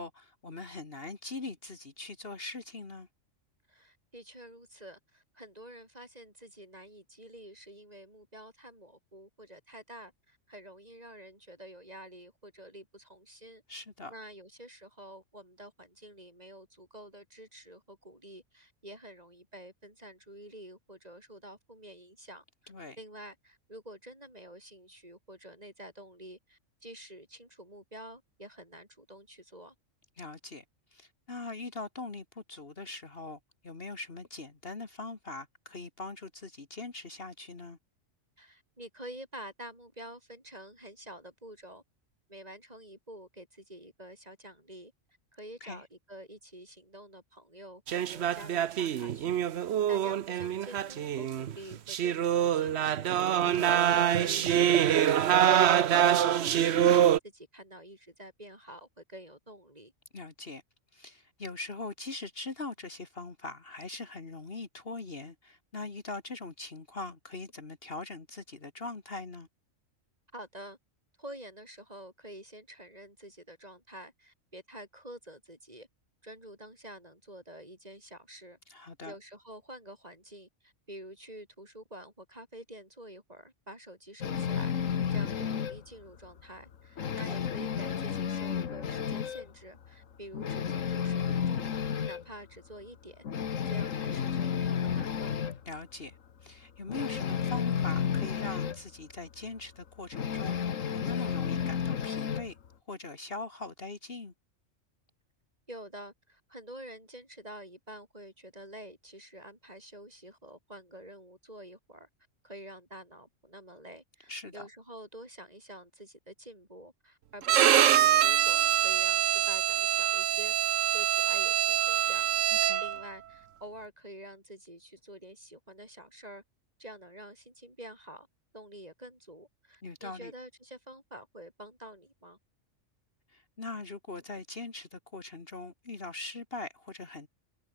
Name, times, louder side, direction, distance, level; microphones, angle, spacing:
voice 1, 0.0-3.1 13.7-14.1 22.7-23.0 30.2-30.6 30.9-37.8 45.6-45.8 53.3-53.7 60.1-60.6 60.9-69.5 78.7-79.2 87.3-87.4 95.7-102.6 102.9-104.3 114.3-114.7 122.6-122.8 129.8-130.3 133.3-137.3, left 3 dB, 50° left, 2.2 m, -42 dB
voice 2, 3.7-13.6 14.1-29.7 38.4-41.8 42.3-44.9 45.3-53.1 56.4-59.9 70.3-70.8 71.2-75.9 76.2-78.6 79.0-91.7 92.1-93.2 93.6-95.3 105.7-112.1 112.4-122.2 122.8-126.4 126.8-128.3 128.5-132.4, right 1 dB, 30° right, 8.3 m, -48 dB
sound 1, 47.9-57.2, right 10 dB, 60° right, 1.0 m, -25 dB
sound 2, 84.2-85.8 86.2-86.4 86.7-89.5 89.9-90.0 90.3-92.2 92.7-92.8 93.2-95.6 96.9-98.8 100.1-102.5, left 7 dB, 85° left, 1.6 m, -32 dB
Bowed string instrument, 117.5-123.0, right 10 dB, 80° right, 1.2 m, -25 dB
omnidirectional pair, 1.3 m